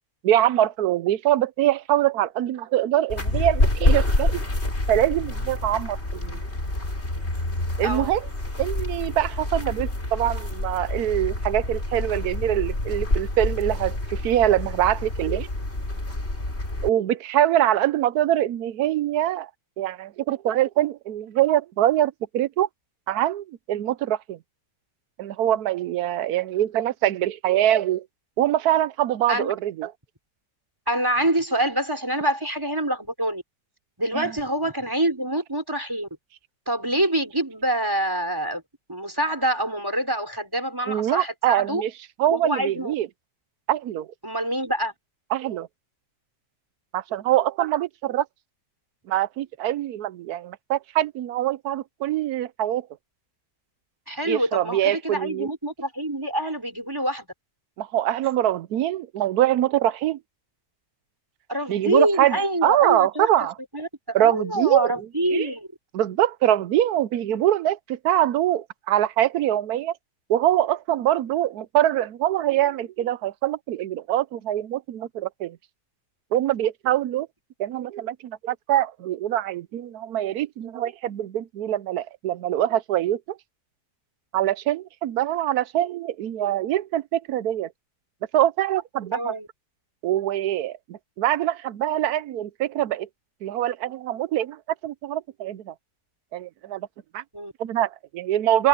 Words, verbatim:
بيعمّر في الوظيفة، بس هي حاولت على قد ما تقدر إن هي مش هي الشغل، فلازم إن هي تعمّر في الوظيفة. آه. المهم إن بقى حصل ما بينهم طبعًا الحاجات الحلوة الجميلة اللي اللي في الفيلم اللي هتشوفيها لمّا هابعت لِك الlink. وبتحاول على قد ما تقدر إن هي يعني فكرة كمان الفيلم إن هي تغيّر فكرته عن الموت الرحيم، إن هو ما ي يعني يتمسّك بالحياة و وهُم فعلًا حبّوا بعض أنا already. أنا عندي سؤال بس عشان أنا بقى في حاجة هنا ملخبطاني، دلوقتي إمم. هو كان عايز يموت موت رحيم، طب ليه بيجيب مساعدة أو ممرضة أو خدامة بمعنى أصح لأ، تساعده مش هو وهو اللي عايز يموت؟ بيجيب، أهله. أُمّال مين بقى؟ أهله. عشان هو أصلًا ما بيتصرّفش، ما فيش أي ما ب يعني محتاج حد إن هو يساعده في كل حياته. حلو، طب ما يشرب، هو كده، كده ياكل، عايز ي يموت موت رحيم، ليه أهله بيجيبوا له واحدة؟ ما هو أهله مرافضين موضوع الموت الرحيم. بيجيبوا له رافضين، حد أيوه، أيوه آه كده طبعًا، افتكرت، آه رافضين رافضين. بالضبط، رافضين وبيجيبوا له ناس تساعده على حياته اليومية، وهو أصلًا برضه مقرر إن هو هيعمل كده وهيخلّص الإجراءات وهيموت الموت الرحيم. وهُم بيحاولوا يعني هُم كمان كانوا حتى بيقولوا عايزين إن هُم يا ريت إن هو يحب البنت دي لمّا ل لمّا لقوها كويسة، علشان يحبها علشان ي ينسى الفكرة ديّة، بس هو فعلًا حبها. آه. و بس بعد ما حبها لقى إن الفكرة بقت اللي هو لأ أنا هاموت لإنها حتى مش هيعرف يساعدها، يعني أنا باحبها إمم. يعني الموضوع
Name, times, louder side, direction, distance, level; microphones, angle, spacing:
voice 1, 0.2-4.4 4.9-6.5 7.8-8.3 8.6-15.5 16.8-19.5 19.8-22.7 23.1-24.4 25.2-28.0 28.4-29.9 34.1-34.3 40.9-41.9 42.2-43.1 43.7-44.1 45.3-45.7 46.9-48.3 49.1-52.9 54.2-55.5 57.8-60.2 61.7-63.5 64.1-65.1 65.3-65.5 65.9-69.9 70.3-75.6 76.3-77.3 77.6-83.4 84.3-87.7 88.3-89.3 90.0-93.1 93.4-95.7 96.3-96.9 97.1-97.2 97.6-98.7, right 12 dB, 70° right, 1.1 m, -24 dB
Pombas caminho terra, 3.1-16.9, left 1 dB, 35° left, 4.7 m, -27 dB
voice 2, 30.9-33.4 34.0-36.1 36.7-38.6 38.9-41.8 42.3-42.9 44.2-44.9 54.1-57.3 61.5-63.3 63.7-63.9 64.2-65.7 89.1-89.5 97.3-97.5, right 1 dB, 10° right, 5.6 m, -26 dB
omnidirectional pair, 1.8 m